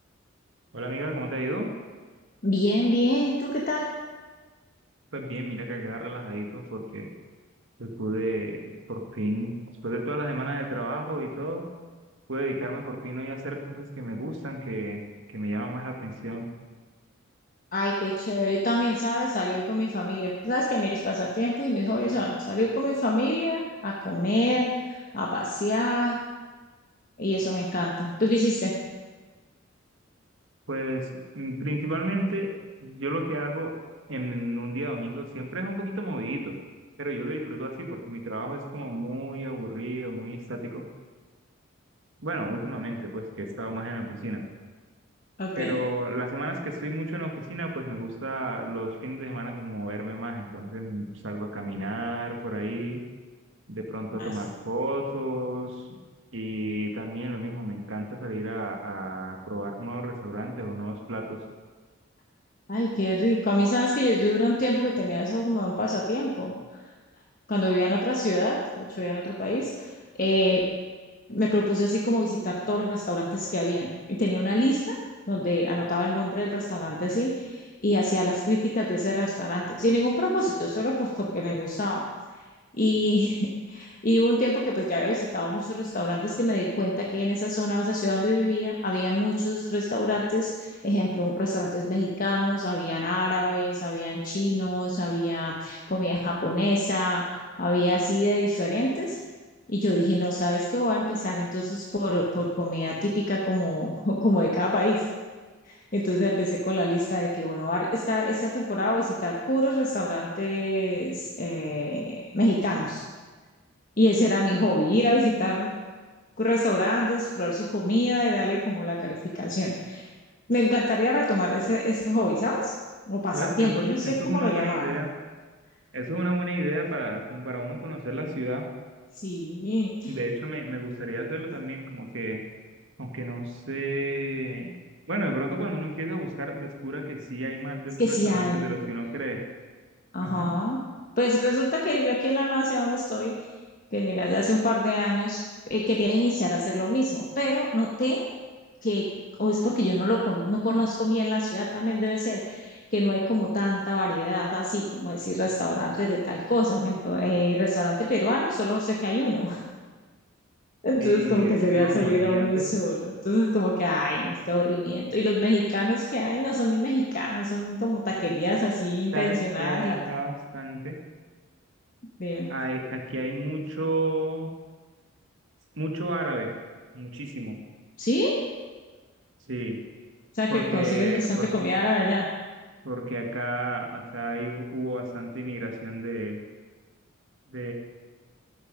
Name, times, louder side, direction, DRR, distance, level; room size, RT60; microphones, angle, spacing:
voice 1, 0.7-1.7 5.1-7.1 7.8-9.6 9.8-11.6 12.3-15.0 15.3-16.5 30.7-31.1 31.3-32.5 32.8-33.7 34.1-36.5 37.0-40.8 42.2-44.4 45.6-53.0 53.7-55.8 56.3-61.4 123.3-125.1 125.9-128.6 130.1-132.4 133.0-134.7 135.1-139.4 140.2-140.6 161.0-162.7 169.1-171.0 172.5-174.5 175.7-176.5 176.9-177.6 179.5-179.8 180.5-181.7 182.8-186.4 187.5-187.7, right 1 dB, 70° right, 2 dB, 1.7 m, -32 dB
voice 2, 2.4-3.9 17.7-26.2 27.2-28.7 45.4-45.8 54.1-54.3 62.7-66.5 67.5-69.9 70.2-70.6 71.3-75.0 75.3-82.0 82.3-82.4 82.7-99.2 99.7-105.0 105.6-113.0 114.0-115.7 116.4-120.0 120.5-122.7 123.1-124.9 129.2-130.2 138.0-138.7 140.1-140.8 141.2-143.3 143.9-145.4 145.7-148.2 148.8-149.1 149.4-159.6 160.8-170.0 172.2-172.5 178.0-178.4 180.3-182.3, left 1 dB, 40° left, -2 dB, 1.3 m, -26 dB
12.5 x 12.5 x 5.2 m, 1.4 s
head